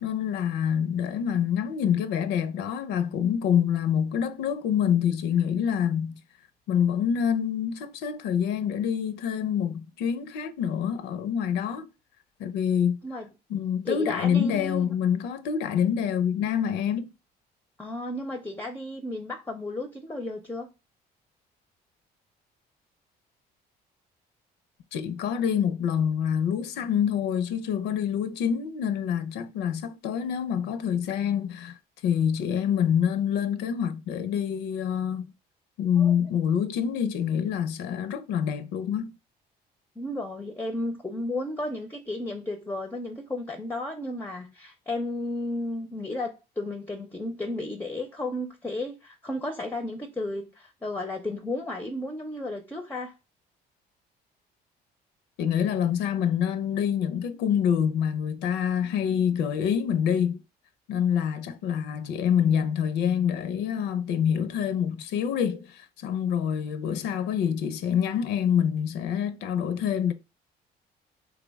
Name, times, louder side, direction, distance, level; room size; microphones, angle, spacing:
voice 1, 0.0-6.2 6.7-11.9 12.4-13.0 13.5-17.1 24.9-31.7 32.0-35.3 35.8-39.1 55.4-60.4 60.9-70.1, left 8 dB, 85° left, 0.5 m, -26 dB
voice 2, 13.9-14.9 17.8-20.7 36.0-36.2 40.0-53.1, left 1 dB, 10° left, 0.5 m, -33 dB
3.5 x 2.1 x 3.4 m
cardioid pair, 110°, 17 cm